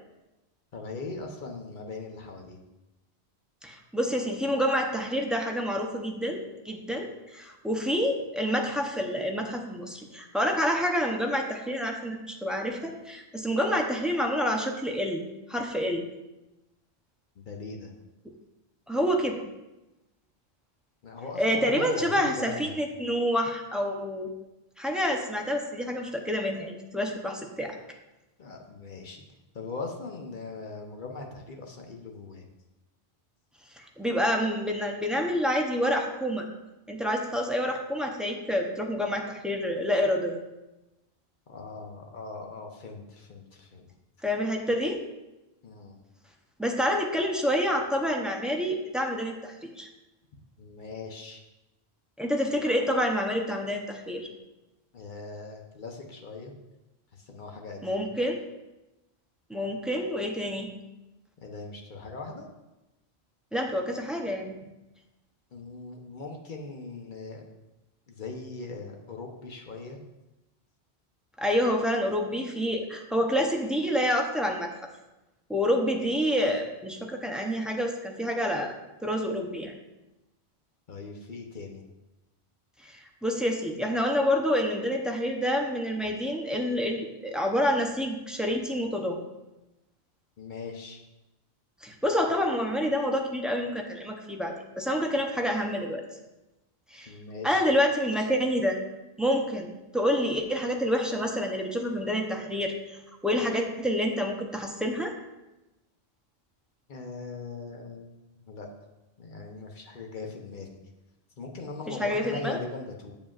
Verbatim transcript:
طب هي ايه اصلا المباني اللي حواليه؟ بص يا سيدي، في مجمع التحرير ده حاجه معروفه جدا جدا، وفي المتحف المتحف المصري. هقول لك على حاجه عن مجمع التحرير، انا عارفه انك مش هتبقى عارفها، بس مجمع التحرير معمول على شكل ال، حرف ال. ده ليه ده؟ هو كده لا هو اصلا آه تقريبا مجمع شبه التحرير ده مش. سفينه نوح او حاجه سمعتها، بس دي حاجه مش متاكده منها، يعني ما تبقاش في البحث بتاعك. آه ماشي. طب هو اصلا آه، مجمع التحرير اصلا ايه اللي جواه؟ بيبقى بن- بنعمل عادي ورق حكومه. انت لو عايز تخلص اي ورق حكومه هتلاقيك بتروح مجمع التحرير لا اراديا. اه اه اه فهمت فهمت فهمت. فاهم الحته دي؟ مم. بس تعالى نتكلم شويه على الطابع المعماري بتاع ميدان التحرير. ماشي. انت تفتكر ايه الطابع المعماري بتاع ميدان التحرير؟ آه كلاسيك شوية، حاسس ان هو حاجة قديمة. ممكن. ممكن، وايه تاني؟ ايه ده، مش تبقى حاجة واحدة؟ لا، بتبقى كذا حاجه يعني. مم، ممكن آه، زي آه، أوروبي شوية. ايوه، هو فعلا اوروبي. في هو كلاسيك دي لا هي اكتر عن المتحف، واوروبي دي مش فاكره كان انهي حاجه، بس كان في حاجه على طراز اوروبي يعني. طيب في ايه تاني؟ بص يا سيدي، احنا قلنا برضو ان ميدان التحرير ده من الميادين ال... ال... عباره عن نسيج شريطي متضامن. ماشي. بص، هو طبعا المعماري ده موضوع كبير قوي، ممكن اكلمك فيه بعدين، بس انا ممكن اكلمك في حاجه اهم دلوقتي. ماشي. انا دلوقتي من مكاني ده ممكن تقول لي ايه الحاجات الوحشه مثلا اللي بتشوفها في ميدان التحرير، وايه الحاجات اللي انت ممكن تحسنها؟ آه لا، يعني ما فيش حاجة جاية في دماغي، بس ممكن ان انا مفيش الموضوع حاجه ده في انا غالبا دماغك؟ بتوه.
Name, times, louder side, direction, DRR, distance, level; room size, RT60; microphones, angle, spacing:
voice 1, 0.7-2.6 17.4-17.9 21.0-22.8 28.4-29.2 29.5-32.5 41.5-43.9 45.6-46.0 50.6-51.4 54.9-56.5 57.1-58.1 61.4-62.4 65.5-67.4 68.1-70.0 80.9-81.8 90.4-91.0 97.1-97.6 106.9-108.7 109.2-110.7 111.4-113.1, left 3 dB, 50° left, 2 dB, 0.9 m, -40 dB
voice 2, 3.6-15.2 15.5-16.1 18.9-19.5 21.4-24.3 24.8-27.8 34.0-36.5 36.9-40.4 44.2-45.0 46.6-49.9 52.2-54.3 57.8-58.4 59.5-60.7 63.5-64.6 71.4-74.7 75.5-78.7 79.0-79.7 82.8-89.2 91.8-96.0 96.9-97.1 97.4-98.8 99.2-99.7 99.9-103.0 103.2-105.1 111.9-112.6, equal, ahead, 1 dB, 0.5 m, -28 dB
7.5 x 7.1 x 2.4 m, 1.0 s
omnidirectional pair, 1.1 m